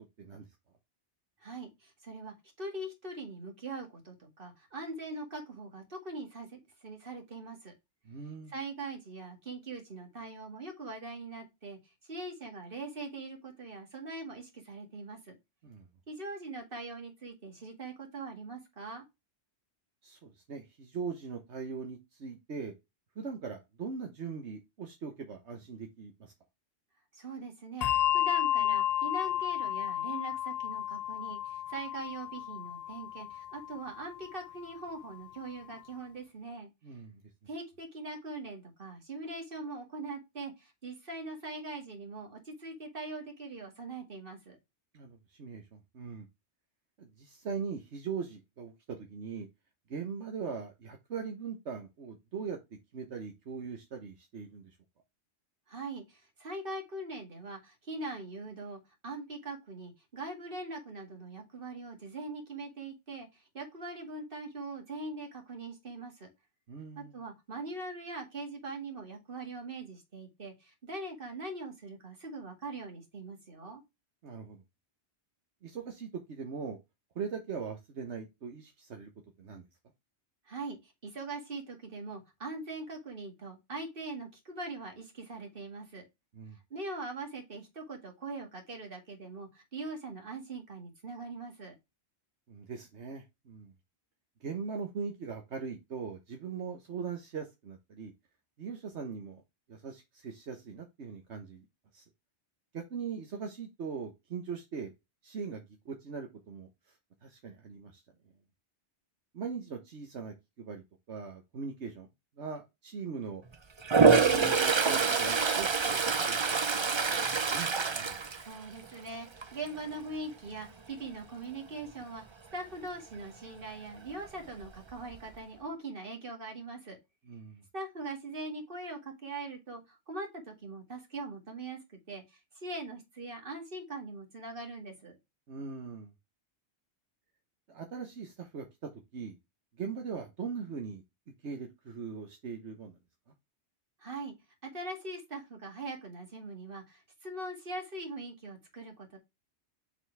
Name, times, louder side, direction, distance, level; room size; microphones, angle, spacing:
voice 1, 1.4-7.7 8.5-15.4 16.1-19.0 27.1-36.7 37.5-44.6 55.7-66.3 67.0-73.8 80.5-86.1 86.7-91.7 118.4-122.2 122.5-127.0 127.7-135.2 144.0-144.3 144.6-149.2, right 2 dB, 50° right, 2.3 m, -42 dB
voice 2, 8.0-8.5 15.6-15.9 20.0-22.7 23.2-26.3 36.8-37.2 44.9-46.3 47.0-49.5 49.9-52.6 52.9-54.7 66.7-67.2 74.2-74.6 75.6-76.8 77.1-79.1 79.4-79.6 86.3-86.6 92.5-93.7 94.4-98.1 98.6-99.4 99.7-101.6 101.9-102.0 102.7-104.9 105.2-106.9 107.2-108.0 109.3-112.1 112.4-113.4 114.0-116.4 116.7-117.0 117.5-118.2 127.2-127.6 135.5-136.1 137.7-139.4 139.8-141.0 141.4-143.0, right 5 dB, 80° right, 1.4 m, -40 dB
Bell, 27.8-34.7, left 12 dB, 60° left, 0.4 m, -32 dB
Toilet flush, 113.8-119.0 119.4-119.8 124.2-124.3 124.6-125.4, right 5 dB, 35° right, 0.5 m, -26 dB
6.9 x 4.5 x 3.3 m
omnidirectional pair, 1.1 m